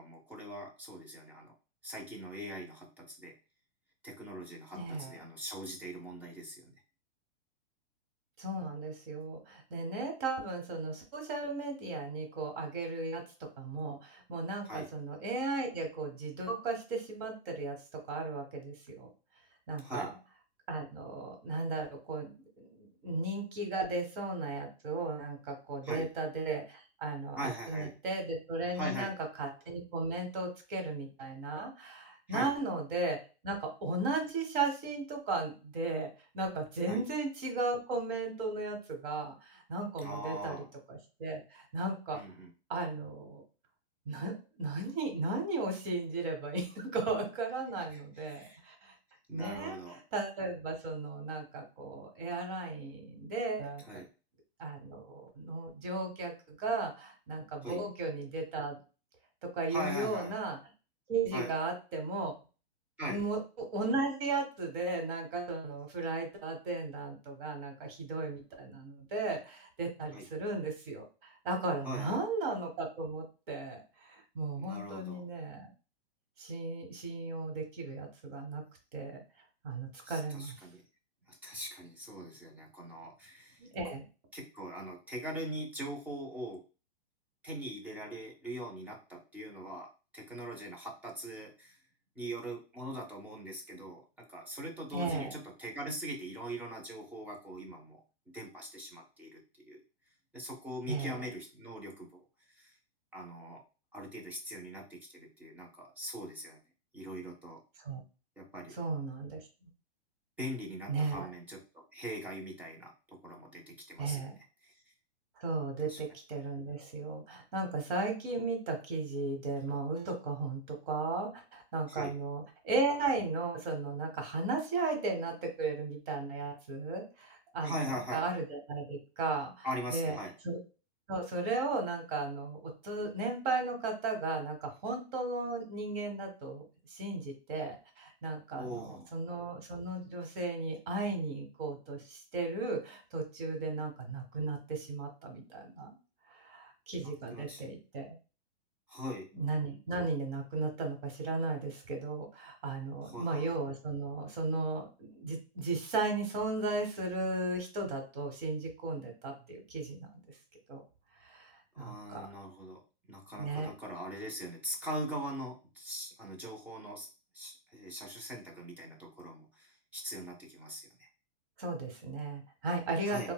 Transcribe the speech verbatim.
もうこれはそうですよね。あの、最近の エーアイ の発達で、テクノロジーの発達で、あねの、生じている問題ですよね。そうなんですよ。でね、多分そのソーシャルメディアにこう上げるやつとかも、もうなんはい。かその エーアイ でこう自動化してしまってるやつとかあるわけですよ。なんか、はい。あの、なんだろう、こう、人気が出そうなやつをなんかこうデーはい。タであのはいはいはい。集めて、で、それにはいはい。なんか勝手にコメントをつけるみたいな。はい。なので、なんか同じ写真とかで、なんかはい。全然違うコメントのやつが何個も出たりああ。とかして、なんかうんうん。あの、な何何を信じればいいのかわからないので、なるほね、ど。例えばそのなんかこうエアラインでなんかはい。あのの乗客がなんかはい。暴挙に出たとかいはいうはいはい。ような記事はい。があっても、はい。もう、お同じやつでなんかそのフライトアテンダントがなんかひどいみたいなので出たりはい。するんですよ。だからはいはい。何なのかと思って、もうほんとになるほど。ね、し信用できるやつがなくて、あの疲れます。確かに。あ、確かにそうですよね。この、こええ。結構あの手軽に情報を手に入れられるようになったっていうのは、テクノロジーの発達によるものだと思うんですけど、なんかそれとえ同時にちょっえ。と手軽すぎていろいろな情報がこう今も伝播してしまっているっていう。で、そこをえ見極めえ。るひ能力も、あの、ある程度必要になってきてるっていう、なんかそうですよね。色々と、そう。やっぱりそうなんです。便利になった反ね。面、ちょっと弊害みたいなところも出てきてええ。ますよね。そう、出て確かに。きてるんですよ。なんか最近見た記事で、まあ、嘘かほんとか、なんはい。かあの、エーアイ のそのなんか話し相手になってくれるみたいなやつ、あはいはいの、はい。があるじゃないですか。ありますね、で、はい。そそう、それをなんかあの、おと年配の方がなんかほんとの人間だと信じて、なんかおあの、お。そのその女性に会いに行こうとしてる途中でなんか亡くなってしまったみたいな記亡事が出くなってしていて。はい。何何で亡くなったのか知らないですけど、あの、ま、はいはいはい。要はそのその、じ実際に存在する人だと信じ込んでたっていう記事なんですけど、なんああ、かなるほど。なかなかだね。からあれですよね、使う側の、しあの、情報の、すしええ、車種選択みたいなところも必要になってきますよね。そうですね。はい、ありがとはい。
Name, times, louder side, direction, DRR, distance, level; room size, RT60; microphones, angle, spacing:
voice 1, 0.0-1.5 1.8-3.3 4.0-6.8 14.6-14.9 19.8-20.1 25.8-26.1 27.3-27.9 28.7-29.1 32.3-32.5 36.9-37.0 40.0-40.7 42.1-42.5 47.9-48.6 49.3-50.0 53.9-54.1 57.6-57.8 59.7-60.3 61.3-61.5 63.0-63.2 70.1-70.2 71.8-72.2 74.6-75.3 80.0-80.8 81.3-83.7 84.3-86.6 87.4-89.9 90.1-91.8 92.2-98.0 98.3-99.8 100.3-102.7 103.1-103.6 103.9-106.6 106.9-107.6 108.4-108.8 110.4-114.7 115.8-116.0 121.9-122.1 127.6-128.2 129.6-130.3 138.5-139.1 147.0-147.6 148.9-149.3 153.0-153.5 161.7-167.1 167.3-171.1 173.1-173.3, equal, 5° right, 0 dB, 0.4 m, -42 dB
voice 2, 4.7-5.1 8.4-13.2 13.6-19.1 19.7-20.1 20.7-27.4 27.7-29.1 29.4-33.2 33.4-40.6 40.9-42.2 42.7-43.4 44.1-48.9 49.3-49.8 50.1-53.8 54.6-58.8 59.4-60.6 61.1-62.3 63.1-71.0 71.4-75.7 76.4-78.6 78.9-79.2 79.6-80.5 83.6-84.0 94.9-95.3 100.9-101.2 107.8-108.0 108.8-109.4 110.9-111.3 114.0-114.3 115.4-127.9 128.1-130.2 130.4-130.6 131.1-136.6 136.9-145.9 146.3-148.2 149.3-160.2 160.7-160.8 161.2-162.3 163.4-163.7 171.6-173.3, right 3 dB, 55° right, 4 dB, 1.2 m, -35 dB
3.8 x 2.1 x 2.2 m, 0.34 s
hypercardioid pair, 135°, 31 cm